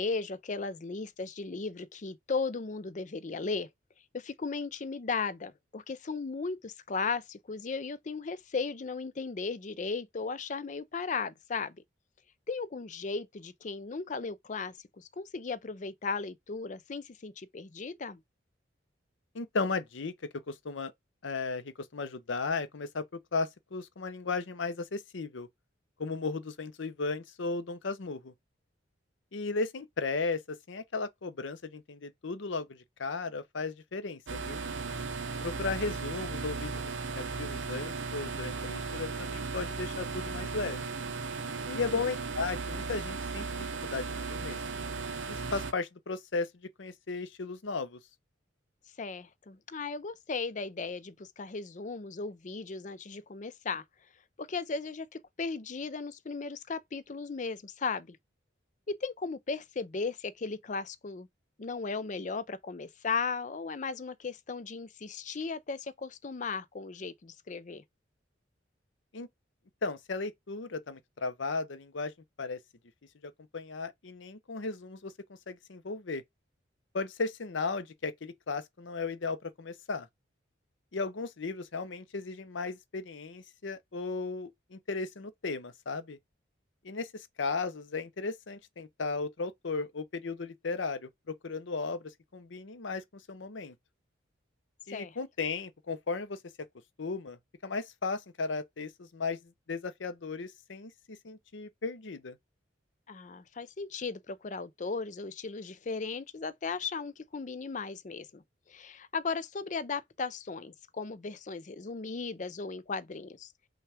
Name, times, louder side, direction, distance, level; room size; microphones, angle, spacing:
voice 1, 0.0-3.7 4.1-11.8 12.5-18.2 41.7-42.1 49.0-53.8 54.4-58.2 59.0-61.3 61.6-67.8 94.9-95.1 103.1-108.4 108.7-113.5, left 4 dB, 40° left, 0.5 m, -36 dB
voice 2, 19.3-20.1 20.5-20.9 21.2-25.5 26.0-28.3 29.3-34.6 35.4-41.0 41.7-43.7 43.9-44.6 45.3-46.5 46.8-48.0 69.1-69.3 69.8-72.1 72.4-72.6 73.2-75.1 75.5-76.2 76.9-80.1 80.9-86.2 86.8-93.7 94.9-96.4 97.0-102.4, left 4 dB, 75° left, 0.7 m, -35 dB
sound 1, 34.3-45.7, right 4 dB, 70° right, 0.6 m, -36 dB
5.6 x 2.4 x 3.4 m
head